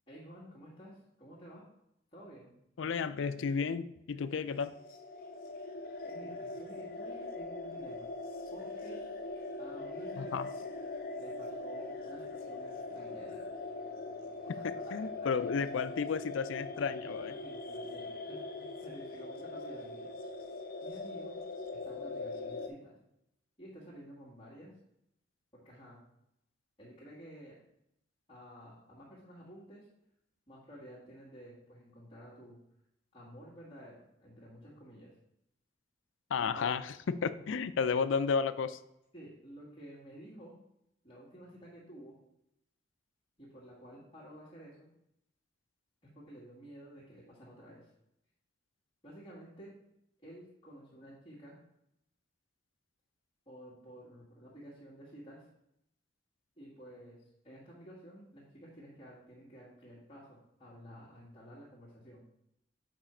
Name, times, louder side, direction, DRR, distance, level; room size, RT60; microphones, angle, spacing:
voice 1, 0.1-1.6 2.1-2.5 6.0-8.1 8.5-9.0 9.6-10.4 11.2-13.5 14.4-15.5 17.2-20.1 20.8-21.4 21.7-22.9 23.6-24.7 25.5-26.0 26.8-27.6 28.3-29.9 30.5-32.6 33.1-35.2 36.4-36.8 39.1-40.6 41.0-42.2 43.4-44.9 46.2-47.9 49.0-49.7 50.2-51.6 53.5-55.5 56.6-62.2, equal, 25° left, -8 dB, 1.9 m, -52 dB
voice 2, 2.8-4.7 10.2-10.5 14.9-17.3 36.3-38.8, left 5 dB, 85° left, 13 dB, 0.4 m, -32 dB
sound 1, 4.5-22.7, left 3 dB, 45° left, 0.7 m, -41 dB
7.2 x 5.0 x 4.4 m, 0.80 s
head